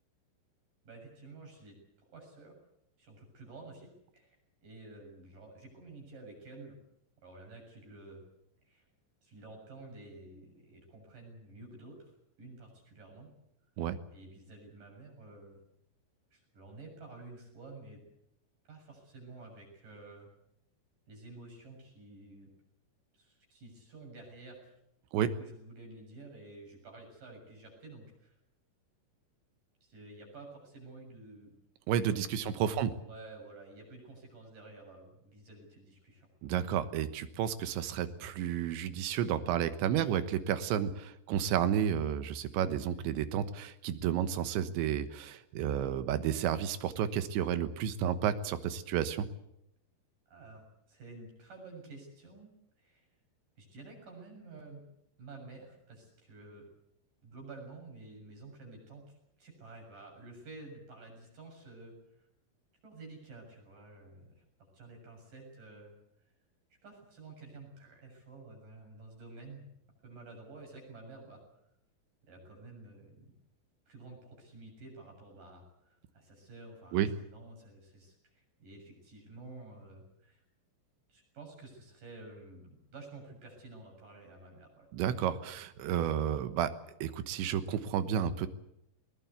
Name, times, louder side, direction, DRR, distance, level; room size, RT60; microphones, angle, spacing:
voice 1, 0.8-1.8 2.1-2.5 3.0-4.4 4.6-6.8 7.2-8.3 8.6-8.9 9.2-12.1 12.4-13.3 14.1-15.6 16.3-18.0 18.7-20.3 21.1-22.5 23.1-24.7 25.4-28.4 29.8-31.6 32.4-36.3 50.3-52.5 52.8-53.1 53.6-54.8 55.2-56.6 57.2-59.1 59.4-62.0 62.8-64.4 64.7-65.9 66.8-69.7 70.0-71.4 72.3-73.3 73.9-77.0 77.3-80.4 81.1-84.9, right 2 dB, 40° right, 1 dB, 8.6 m, -51 dB
voice 2, 31.9-32.9 36.4-49.3 76.9-77.1 84.9-86.7 87.0-88.5, right 9 dB, 75° right, 12 dB, 3.3 m, -31 dB
21.5 x 20.5 x 8.3 m, 0.79 s
omnidirectional pair, 5.6 m